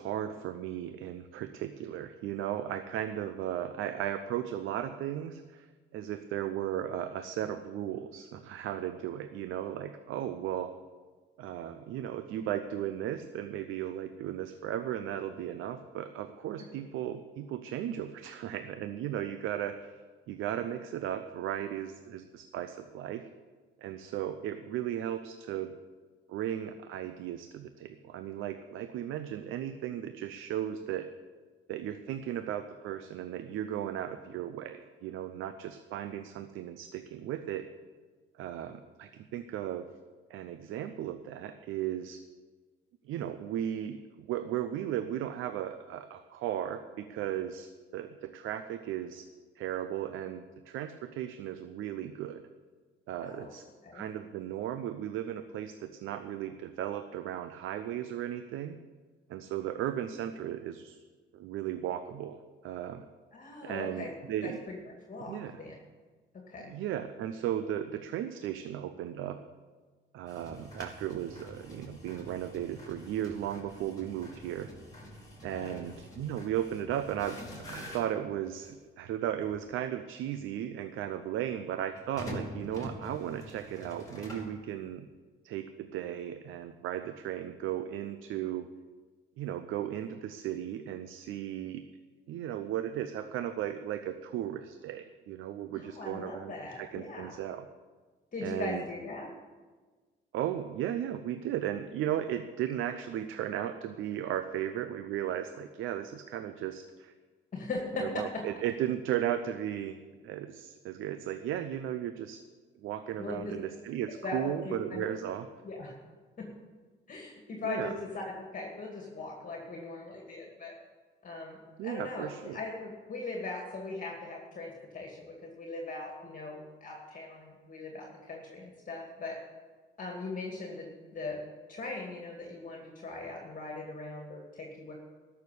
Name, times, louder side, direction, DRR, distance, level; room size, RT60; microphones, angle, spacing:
voice 1, 0.0-5.7 5.9-10.7 11.4-19.9 20.3-23.2 23.8-25.7 26.3-31.1 31.7-37.6 38.3-39.9 40.3-42.2 43.0-49.2 49.6-52.4 53.1-53.6 53.9-58.8 59.3-61.0 61.3-63.0 63.6-64.6 65.3-65.6 66.6-69.4 70.1-74.7 75.4-77.4 77.6-85.1 85.4-88.7 89.4-91.8 92.3-97.6 98.4-98.8 100.3-107.1 108.0-110.0 110.2-112.4 112.8-115.5 117.5-117.9 121.8-122.6, right 11 dB, 90° right, 10 dB, 0.6 m, -36 dB
voice 2, 53.2-53.6 53.8-54.1 63.3-64.1 64.4-64.8 65.1-65.8 66.3-66.7 75.5-75.8 95.7-97.4 98.3-99.3 107.5-108.4 113.2-113.5 114.2-115.1 115.6-116.0 116.4-116.5 117.1-120.7 121.2-129.4 130.0-131.4 131.7-134.9, left 3 dB, 40° left, 0 dB, 2.3 m, -40 dB
sound 1, 70.3-78.8 79.4-79.6 81.9-84.6, equal, 20° left, 5.2 m, -46 dB
13.0 x 6.8 x 8.4 m, 1.4 s
cardioid pair, 90°, 20 cm